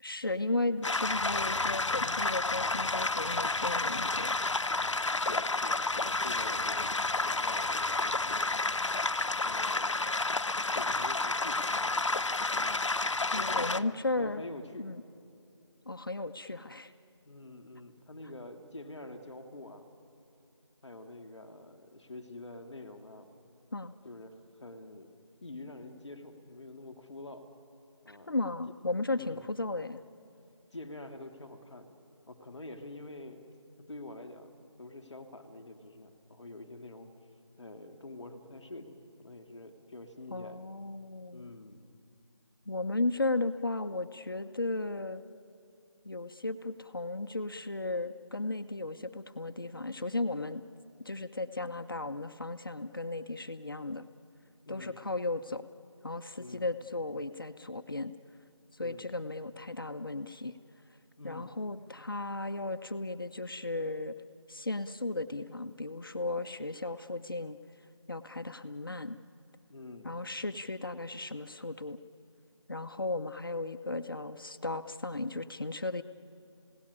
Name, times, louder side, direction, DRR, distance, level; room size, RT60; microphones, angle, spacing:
voice 1, 0.0-4.4 13.3-14.4 14.8-15.0 15.9-16.9 23.7-23.9 28.1-30.0 40.3-41.5 42.7-45.2 46.0-50.6 51.0-54.0 54.7-55.6 56.0-58.1 58.7-60.5 61.2-64.1 64.5-67.6 68.1-69.2 70.0-72.0 72.7-76.0, left 2 dB, 50° left, 8 dB, 0.8 m, -35 dB
sound 1, 0.8-13.8, left 3 dB, 80° left, 0.8 m, -30 dB
voice 2, 5.3-7.0 7.2-8.6 9.4-10.2 10.7-12.1 12.6-12.9 13.3-14.9 17.2-19.9 20.8-23.3 24.0-25.1 25.4-27.5 28.0-28.3 29.1-29.4 30.7-31.9 32.3-33.4 33.9-37.1 37.6-40.6 41.3-41.9 54.6-55.0 56.3-56.7 58.8-59.1 61.2-61.5 69.7-70.1, left 2 dB, 5° left, -11 dB, 0.9 m, -47 dB
28.0 x 17.5 x 9.9 m, 2.7 s
figure-of-eight pair, 175°, 15 cm